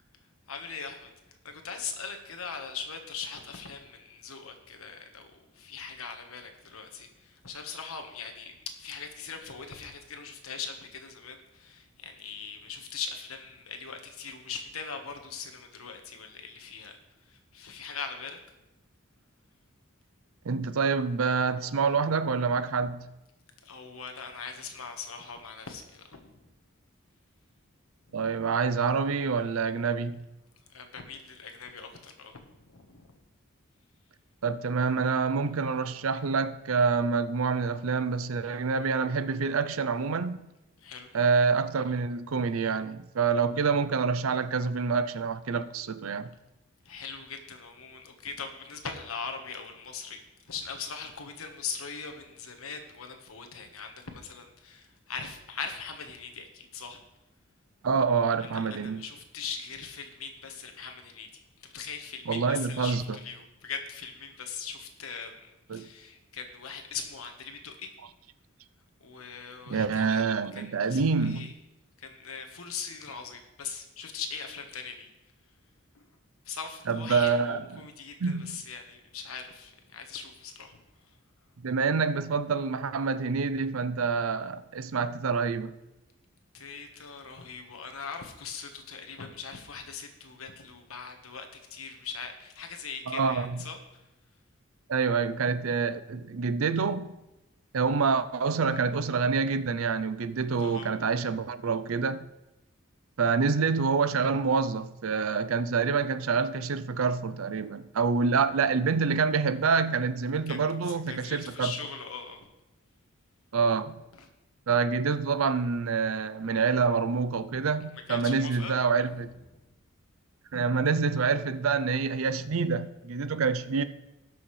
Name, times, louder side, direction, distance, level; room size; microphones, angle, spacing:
voice 1, 0.5-1.1 1.4-17.0 17.3-18.4 23.6-26.0 26.3-26.4 30.7-33.2 40.8-41.1 46.8-50.2 50.5-57.0 58.4-67.9 69.0-71.5 72.0-75.1 75.9-76.0 76.4-80.8 86.5-94.0 98.7-98.9 100.6-100.9 110.5-110.6 110.9-112.5 114.2-114.3 117.5-117.7 118.1-118.7 119.1-119.2, left 6 dB, 85° left, 1.4 m, -41 dB
voice 2, 20.5-23.1 28.1-30.2 34.4-40.4 41.1-46.3 57.8-59.0 62.3-63.2 65.7-65.9 69.7-71.5 76.9-77.9 78.2-78.6 81.6-85.8 93.1-93.6 94.9-97.2 97.7-102.3 103.2-111.7 113.5-114.0 114.7-119.3 120.5-123.8, right 5 dB, 75° right, 0.5 m, -27 dB
18.5 x 6.3 x 3.2 m
head